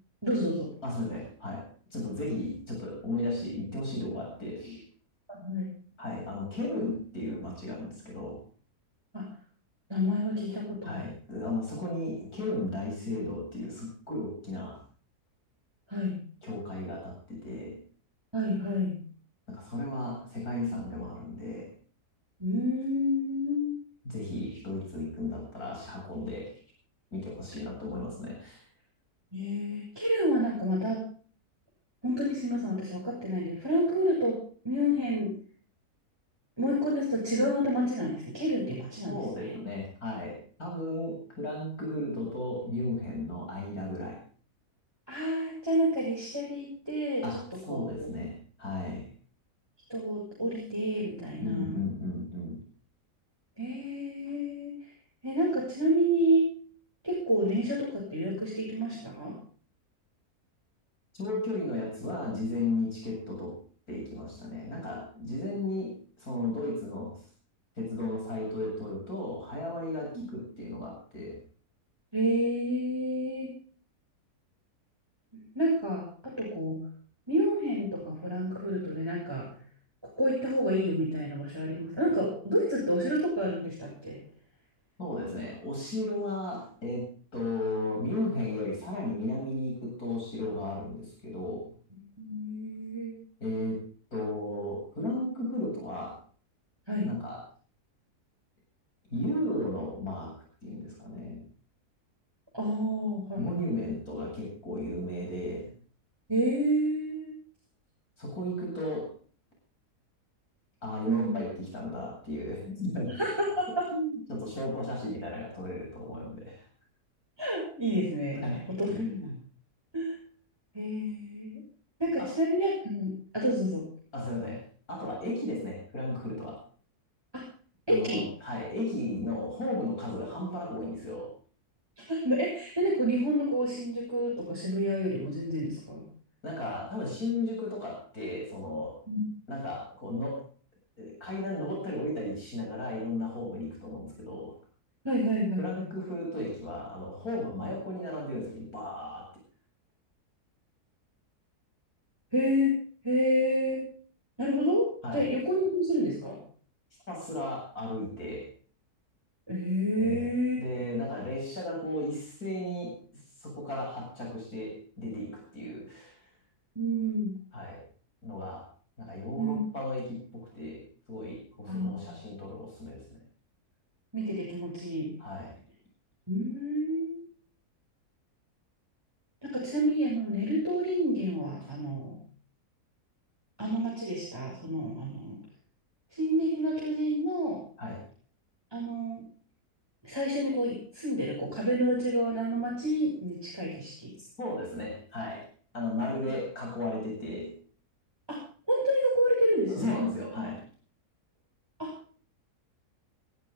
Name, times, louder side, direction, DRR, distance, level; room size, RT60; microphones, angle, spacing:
voice 1, 0.2-0.7 5.3-5.7 9.1-9.3 9.9-11.0 15.9-16.2 18.3-19.0 22.4-23.7 29.3-31.0 32.0-34.4 34.6-35.3 36.6-39.6 45.1-47.2 47.7-48.1 49.9-51.8 53.6-54.7 55.2-56.5 57.0-59.3 70.1-70.2 72.1-73.5 75.5-76.8 77.3-79.5 80.2-84.2 92.2-93.2 96.9-97.1 102.5-103.7 106.3-107.4 111.0-111.4 113.0-113.9 117.4-118.9 119.9-120.1 120.7-121.6 122.0-123.9 127.3-127.4 127.9-128.2 132.1-136.0 139.1-139.2 145.0-145.9 152.3-152.7 153.0-153.8 154.4-156.4 159.5-160.6 166.7-167.3 169.4-169.6 171.7-172.2 174.1-175.1 176.3-177.2 179.4-182.2 183.6-185.4 186.1-187.6 188.7-189.2 190.0-194.1 198.3-198.4 198.7-200.0 201.8-201.9, equal, 15° right, -3 dB, 6.7 m, -29 dB
voice 2, 0.8-4.8 6.0-8.4 10.8-14.8 16.4-17.8 19.5-21.7 24.1-26.5 27.1-28.6 39.1-44.2 47.2-49.1 51.4-52.6 61.2-63.6 63.9-67.2 67.8-71.4 85.0-91.7 93.4-93.8 94.1-96.2 97.0-97.4 99.1-100.3 100.6-101.5 103.4-105.7 108.2-109.1 110.8-113.1 113.9-116.6 118.4-119.4 122.2-122.3 124.1-124.6 124.9-126.6 127.9-131.3 136.4-139.0 139.5-140.4 141.0-144.6 145.6-149.3 155.0-155.3 157.1-158.5 160.0-162.9 163.4-166.2 167.5-167.8 168.2-168.7 169.0-170.8 171.1-173.2 175.2-175.5 187.8-188.0 194.2-195.4 195.7-197.5 199.7-200.6, left 1 dB, 65° left, -2 dB, 8.6 m, -35 dB
21.0 x 14.5 x 3.8 m, 0.43 s
omnidirectional pair, 1.7 m